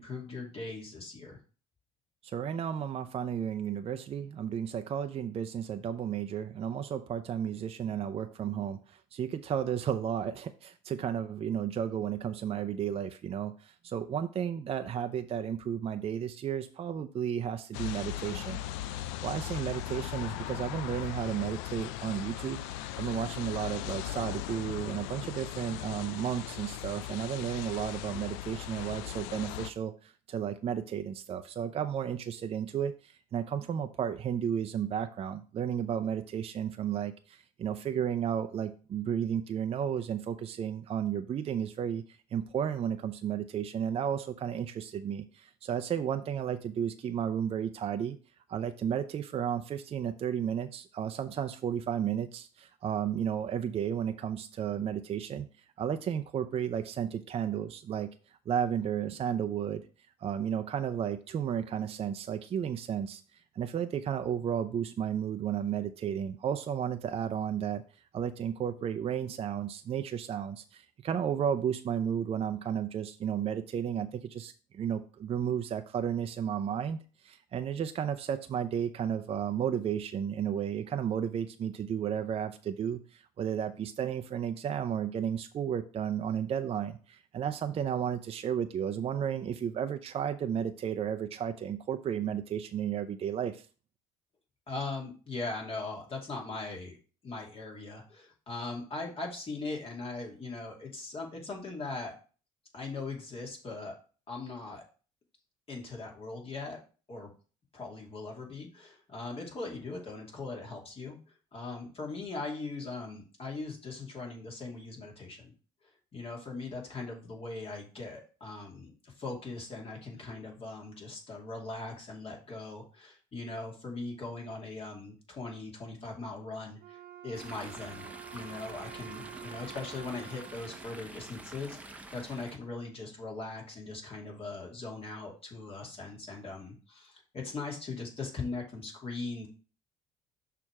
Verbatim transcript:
improved your days this year? So right now I'm on my final year in university. I'm doing psychology and business at double major, and I'm also a part-time musician and I work from home. So you could tell there's a lot to kind of, you know, juggle when it comes to my everyday life, you know. So one thing, that habit that improved my day this year is probably has to be meditation. Why I say meditation is because I've been learning how to meditate on YouTube. I've been watching a lot of like Sadhguru and a bunch of different um, monks and stuff, and I've been learning a lot about meditation and why it's so beneficial to like meditate and stuff. So I got more interested into it, and I come from a part Hinduism background, learning about meditation from like, you know, figuring out like breathing through your nose and focusing on your breathing is very important when it comes to meditation, and that also kind of interested me. So I'd say one thing I like to do is keep my room very tidy. I like to meditate for around fifteen to thirty minutes, uh, sometimes forty-five minutes, um, you know, every day when it comes to meditation. I like to incorporate like scented candles, like lavender, sandalwood, um, you know, kind of like turmeric kind of scents, like healing scents. And I feel like they kind of overall boost my mood when I'm meditating. Also, I wanted to add on that I like to incorporate rain sounds, nature sounds. It kind of overall boosts my mood when I'm kind of just, you know, meditating. I think it just, you know, removes that clutterness in my mind. And it just kind of sets my day kind of uh, motivation in a way. It kind of motivates me to do whatever I have to do, whether that be studying for an exam or getting schoolwork done on a deadline. And that's something I wanted to share with you. I was wondering if you've ever tried to meditate or ever tried to incorporate meditation in your everyday life. Um, yeah, no, that's not my my area. Um, I I've seen it, and I, you know, it's some it's something that I know exists, but I'm not into that world yet, or probably will ever be. Um, it's cool that you do it though, and it's cool that it helps you. Um, for me, I use um, I use distance running the same way you use meditation. You know, for me, that's kind of the way I get um, focused, and I can kind of um, just uh, relax and let go. You know, for me, going on a um, twenty, twenty-five mile run is my zen. You know, I can, you know, especially when I hit those further distances, that's when I can really just relax and just kind of uh, zone out to a sense. And um, it's nice to just disconnect from screen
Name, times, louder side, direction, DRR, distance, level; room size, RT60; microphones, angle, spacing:
voice 1, 0.0-1.4 94.7-97.0 97.2-102.1 102.7-104.0 104.3-104.8 105.7-106.8 107.1-107.3 107.7-111.2 111.5-115.5 116.1-139.5, left 3 dB, 40° left, 0 dB, 2.5 m, -40 dB
voice 2, 2.2-18.6 19.2-22.6 23.0-42.0 42.3-48.2 48.5-55.5 55.8-58.1 58.5-59.8 60.2-63.2 63.6-67.8 68.1-77.0 77.2-93.6, right 8 dB, 40° right, 8 dB, 0.5 m, -33 dB
sound 1, 17.7-29.7, left 13 dB, 80° left, 0.4 m, -38 dB
Wind instrument woodwind instrument, 126.8-132.0, right 11 dB, 70° right, 0.9 m, -49 dB
Chatter / Stream, 127.3-132.6, right 2 dB, 10° right, 0.9 m, -47 dB
6.2 x 3.4 x 6.0 m, 0.37 s
hypercardioid pair, 70°, 16 cm